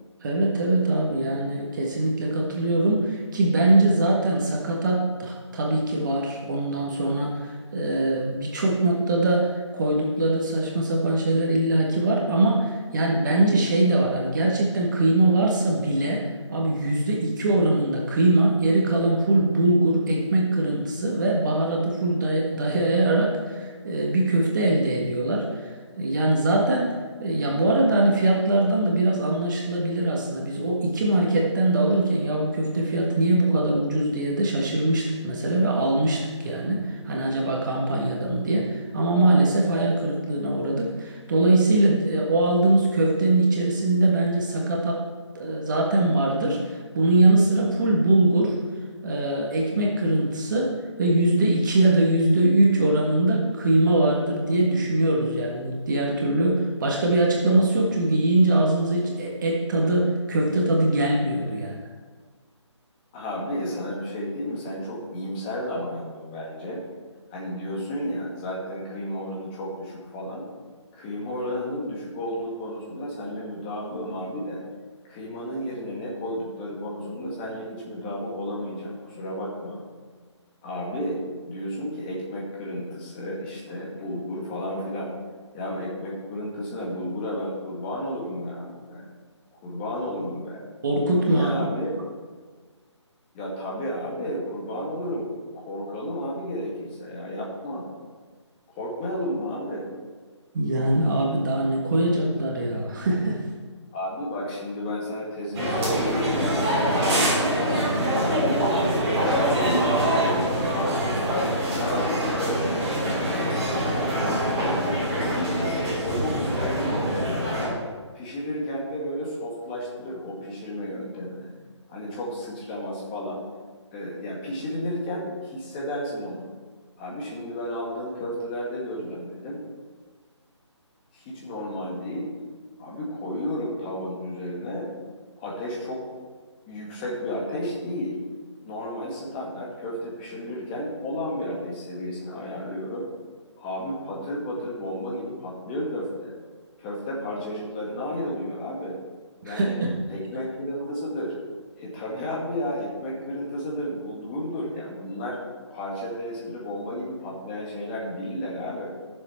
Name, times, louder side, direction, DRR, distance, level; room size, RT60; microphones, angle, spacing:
voice 1, 0.2-25.7 26.0-26.9 27.2-45.0 45.3-48.6 49.0-50.7 51.0-61.8 90.8-91.7 100.5-103.4 149.4-149.9, right 2 dB, 40° right, -2 dB, 1.6 m, -22 dB
voice 2, 63.1-66.8 67.3-70.5 70.9-74.6 75.1-79.8 80.6-81.2 81.5-85.1 85.5-89.1 89.6-90.6 91.2-91.9 93.3-95.3 95.5-97.8 98.7-99.9 103.9-108.4 109.1-109.8 110.2-114.0 114.5-117.8 118.1-121.5 121.9-123.4 123.9-126.5 127.0-129.6 131.1-132.3 132.8-134.9 135.4-136.0 136.7-138.2 138.6-143.1 143.6-146.3 146.8-149.0 149.4-149.8 150.1-151.4 151.8-155.4 155.7-158.9, equal, 20° left, -4 dB, 2.2 m, -32 dB
sound 1, 105.5-117.7, equal, 15° right, 3.8 m, -24 dB
13.5 x 7.2 x 4.5 m, 1.5 s
figure-of-eight pair, 155°, 16 cm